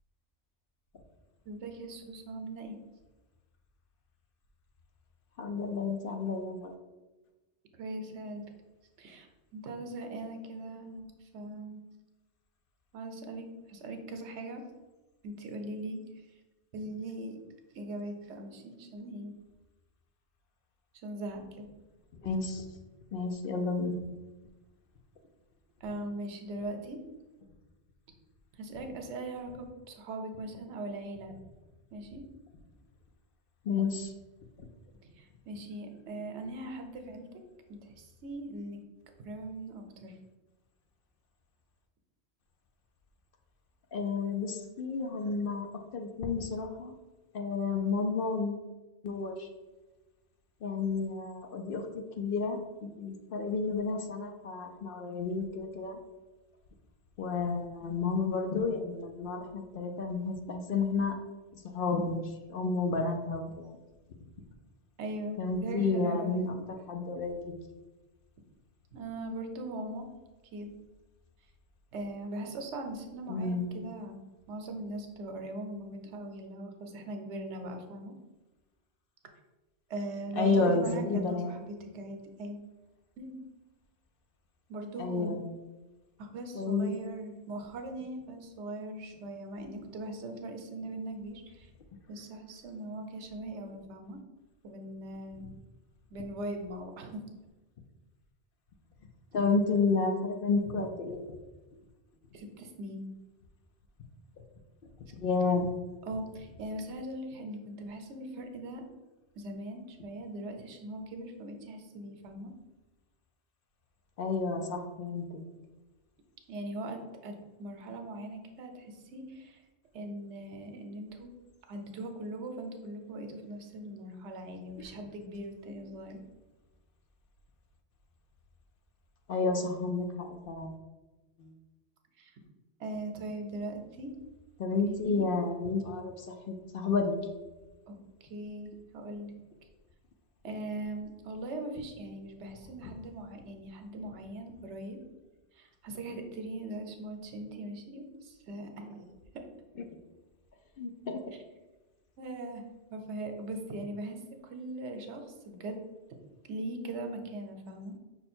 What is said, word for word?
ازيك يا سوسو عاملة ايه؟ الحمد لله، انت عامله ايه يا مرة؟ كويسة يا قلبي. كنت أنا زهقانة كده، ف عايزة أسألك هسألك كذا حاجة. انتي قوليلي قوليلي إجابات بقى، ماشي؟ عشان ايه؟ عشان زهق كده. ماشي. ماشي، يلا بينا. آه ماشي دلوقتي. هسألك أسئلة ليها علاقة بصحابك مثلا أو العيلة. ماشي. ماشي. ماشي. آه أنهي حد في عيلتك بتحسي إنك قريبة منه أكتر؟ آه بصي، هما اكتر اتنين بصراحه. آه ماما ونور. يعني آه ودي اختي الكبيره. الفرق بيني وبينها سنه، فاحنا قريبين كده كده. وماما برضو، يعني لما بنقعد احنا التلاته بنحس بحس ان احنا صحاب، مش ام وبناتها وكده يعني. أيوة، طب دي حاجة انتي حلوة آه، أوي. مين اكتر حد قريب ليكي؟ أنا برضو ماما أكيد. أه بحس اصلا عند سن معين مم. كده معظم الناس بتبقى قريبة من مامتها اوي، اللي هو خلاص احنا كبرنا بقى، فاهمة؟ أه لو ايوه، تقعدي معاها بالذات كأنها البنات. صاحبتك عادي. ايوه. مم. برضو ايوه. اخويا طب الصغير مؤخرا، يعني اخويا الصغير شوية، مع اني كنت بحس ان فرق السن بينا كبير، بس احس ان هو كده شبهي اوي، فاهمة؟ وبن بن فايب مع بعض. طب انتوا الفرق بينكم قد ايه؟ ست سنين. ياه. اه يعني بس عايزة اقولك اني كنت بحس بالفرق ده زمان شوية، دلوقتي عشان هو كبر فبقيت احس بيه، فاهمة؟ ايوه صح، فهمت. يعني هو قد قد مرحلة معينة كده هتحسي ان ان انتوا عديتوها كلكم، فانتوا كلكم بقيتوا في نفس المرحلة عادي، مفيش حد كبير والتاني صغير. ايوه صح، عندك حق فعلا. آه طيب دلوقتي طب انتي قوليلي. آه، مين اقرب صاحب صاحبة ليكي؟ اوكي هقولك. آم والله مفيش، يعني مش بحس ان حد معين، يعني حد معين قريب. حاساك هتقتليني دلوقتي عشان ما قلتش انتي، ماشي؟ بس آه ما فه- بس يعني بحس كل شخص بجد ليه كده مكانة، فاهمة؟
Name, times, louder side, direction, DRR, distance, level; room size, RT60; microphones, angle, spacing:
voice 1, 1.5-2.8 7.7-8.4 9.0-9.3 9.5-11.8 12.9-14.6 15.2-16.0 16.7-17.4 17.7-19.3 21.0-21.7 25.8-27.0 28.6-31.3 31.9-32.2 35.0-37.3 37.7-38.8 39.2-40.2 65.0-66.4 68.9-70.1 70.5-70.7 71.9-74.2 74.5-78.1 79.9-82.6 83.2-83.4 84.7-85.4 86.2-91.7 92.1-94.2 94.6-95.5 96.1-97.2 102.3-103.1 106.0-108.8 109.3-112.5 116.5-119.6 119.9-121.3 121.7-126.2 132.2-132.4 132.8-134.1 134.7-135.2 137.9-138.0 138.2-139.3 140.4-145.0 145.5-149.0 152.2-152.6 152.9-155.8 156.4-158.0, right 1 dB, 85° right, 5 dB, 1.0 m, -40 dB
voice 2, 5.4-6.7 22.2-22.7 23.1-24.0 33.7-34.1 43.9-45.7 45.9-46.9 47.3-48.6 49.0-49.5 50.6-56.0 57.2-61.2 61.6-62.2 62.5-63.7 65.4-66.6 66.9-67.5 73.3-73.7 80.4-81.5 85.0-85.4 86.5-86.9 99.3-101.2 105.2-105.7 114.2-115.4 129.3-130.8 131.4-131.5 134.6-137.1 150.8-151.2, left 4 dB, 60° left, 4 dB, 0.7 m, -31 dB
5.8 x 2.2 x 4.2 m, 1.1 s
omnidirectional pair, 1.1 m